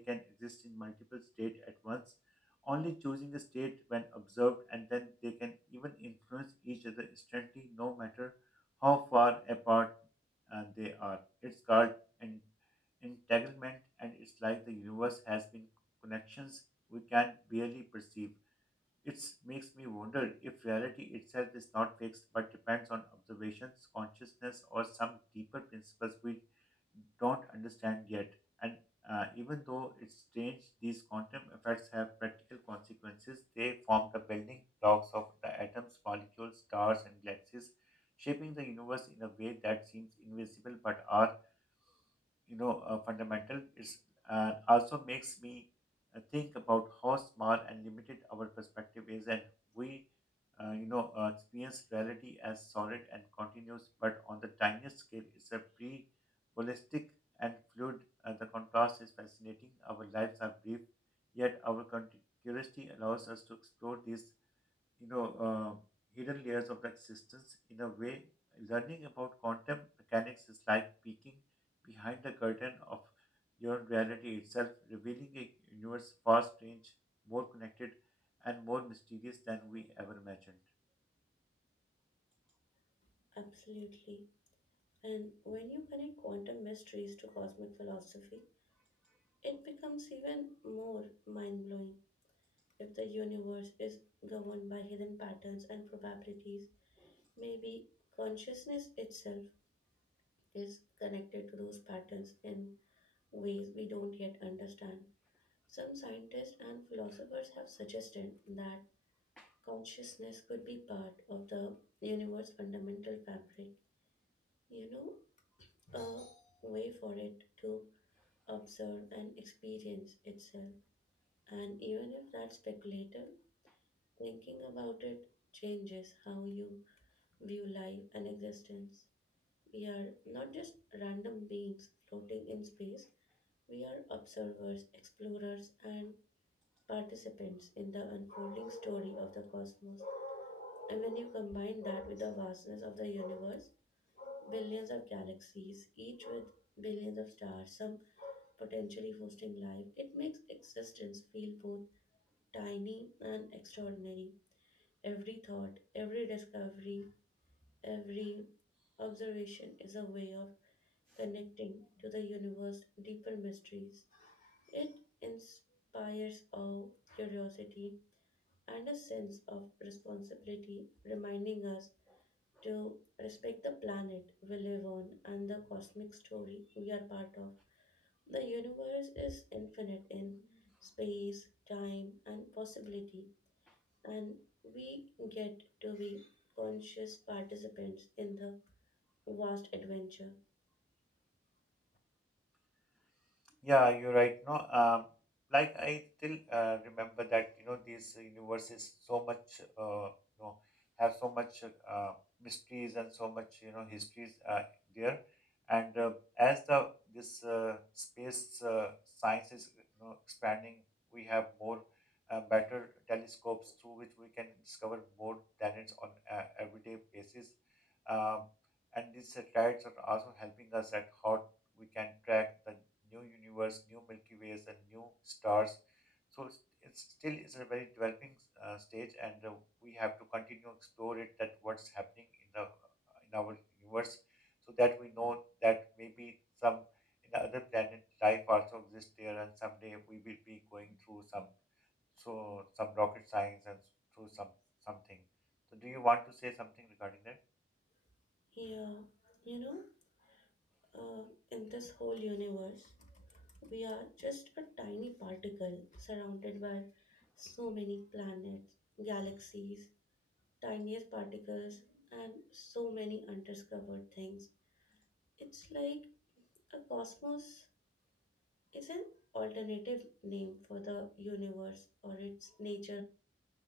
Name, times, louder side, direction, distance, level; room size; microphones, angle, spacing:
voice 1, 0.0-2.0 2.7-8.3 8.8-9.9 10.5-11.9 12.2-12.4 13.0-15.6 16.0-16.6 16.9-18.3 19.1-25.2 25.5-26.4 27.2-28.3 28.6-28.8 29.0-32.3 32.7-37.7 38.2-41.3 42.5-44.0 44.2-45.6 46.3-49.4 49.8-50.0 50.6-55.2 55.5-56.0 56.6-57.0 57.4-58.0 58.2-59.5 59.8-60.8 61.4-62.1 62.5-63.4 63.8-64.2 65.0-65.8 66.2-68.2 68.6-69.8 70.1-71.4 71.9-73.0 73.6-76.8 77.3-77.9 78.4-80.4 109.4-109.5 193.6-195.1 195.5-200.1 200.4-200.5 201.0-202.1 202.4-204.7 205.0-205.2 205.7-206.9 207.1-208.9 209.2-209.7 210.0-210.2 210.4-210.7 211.1-211.8 212.3-217.5 218.1-218.5 218.9-221.4 221.9-222.8 223.1-225.8 226.3-226.6 226.8-232.0 232.5-232.7 233.3-233.6 233.8-234.2 234.8-236.3 236.6-236.8 237.3-241.5 242.3-243.8 244.2-244.5 244.9-245.0 245.8-246.7 247.0-247.4, equal, 5° left, 0.3 m, -37 dB
voice 2, 83.3-84.3 85.0-88.5 89.4-92.0 92.8-96.7 97.4-97.8 98.2-99.5 100.5-102.7 103.3-105.1 105.7-108.8 109.6-113.7 114.7-115.2 115.9-117.9 118.5-120.8 121.5-123.3 124.2-125.2 125.5-126.8 127.4-129.0 129.7-133.0 133.7-136.1 136.9-143.7 144.2-151.8 152.5-154.3 155.0-157.1 157.8-158.5 159.0-160.5 161.2-165.6 165.9-168.0 168.7-171.9 172.6-177.5 178.3-183.3 184.0-186.3 186.6-188.6 189.3-190.4 248.5-249.9 250.2-250.4 250.9-258.6 259.0-259.9 260.6-264.5 265.4-266.1 266.7-267.7 268.7-273.0, left 2 dB, 45° left, 1.1 m, -44 dB
5.6 x 4.0 x 2.3 m
head